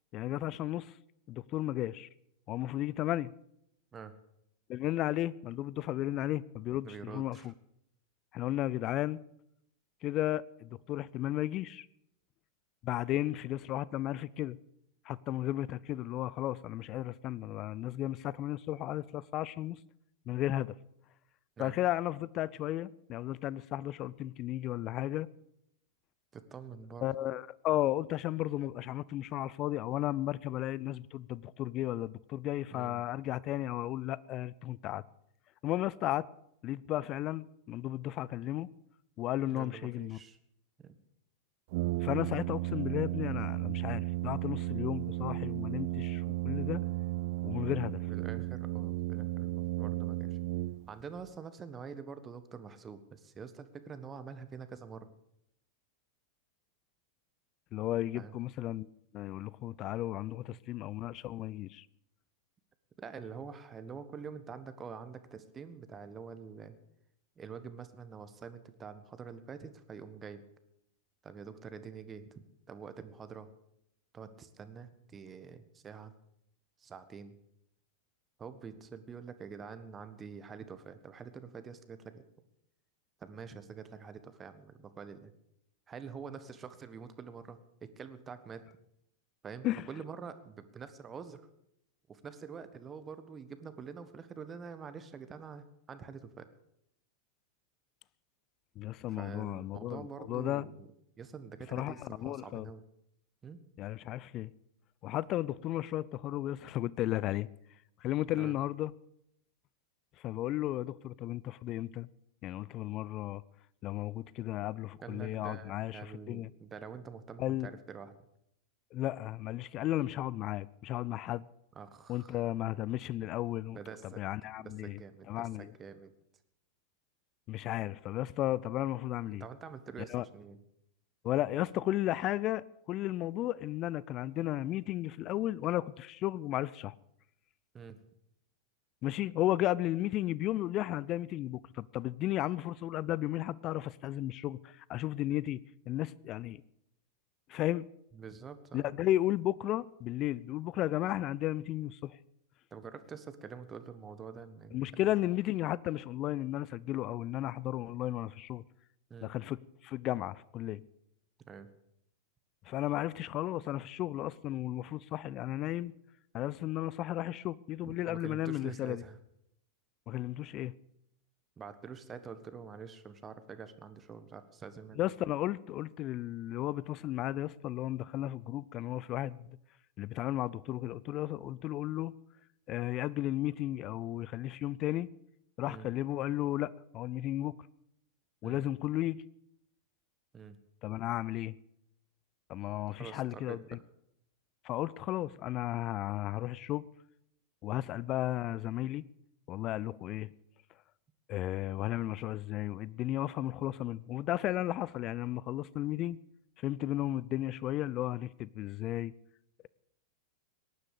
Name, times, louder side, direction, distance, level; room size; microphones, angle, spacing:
voice 1, 0.1-0.9 1.3-2.1 2.5-3.3 4.7-7.5 8.3-9.2 10.0-11.9 12.8-14.6 15.1-19.8 20.3-20.8 21.6-25.3 27.0-35.0 35.6-36.3 36.6-38.7 39.2-40.2 42.0-46.8 47.4-48.0 57.7-61.9 89.6-89.8 98.8-100.7 101.7-102.7 103.8-104.5 105.0-107.5 108.0-108.9 110.2-112.1 112.4-113.4 113.8-116.0 116.3-116.5 117.4-117.7 118.9-121.5 122.1-123.8 124.2-125.0 125.3-125.7 127.5-129.4 130.1-130.2 131.2-137.0 139.0-146.6 147.5-147.9 148.7-152.2 154.7-158.6 159.2-160.8 162.7-165.9 166.3-169.0 170.1-170.7 175.0-179.5 180.0-182.1 182.7-185.1 185.6-187.5 188.4-189.2 190.8-191.5 192.5-193.8 194.6-196.9 197.6-199.0 199.5-200.3 201.3-206.2 206.6-209.1, left 14 dB, 35° left, 0.5 m, -34 dB
voice 2, 6.8-7.5 21.6-21.8 26.3-27.0 32.7-33.0 39.5-40.4 40.8-40.9 48.1-50.4 50.9-55.1 58.1-58.3 60.5-60.6 63.0-66.8 67.4-70.4 71.2-73.5 74.1-76.1 76.8-77.4 78.4-82.2 83.2-85.3 85.9-88.6 89.4-91.4 92.1-96.5 99.1-100.9 101.2-102.8 103.4-103.6 108.3-108.6 115.0-118.2 121.7-122.4 123.7-124.2 124.6-126.1 129.4-130.6 137.7-138.0 148.1-148.9 152.7-155.0 159.1-159.3 161.4-161.7 167.8-169.2 171.6-175.0 185.7-185.9 188.4-188.6 190.3-190.6 193.0-193.6, right 6 dB, 20° right, 1.4 m, -46 dB
Brass instrument, 41.7-51.2, right 18 dB, 50° right, 0.6 m, -34 dB
18.5 x 11.5 x 6.8 m
figure-of-eight pair, 90°, 0 cm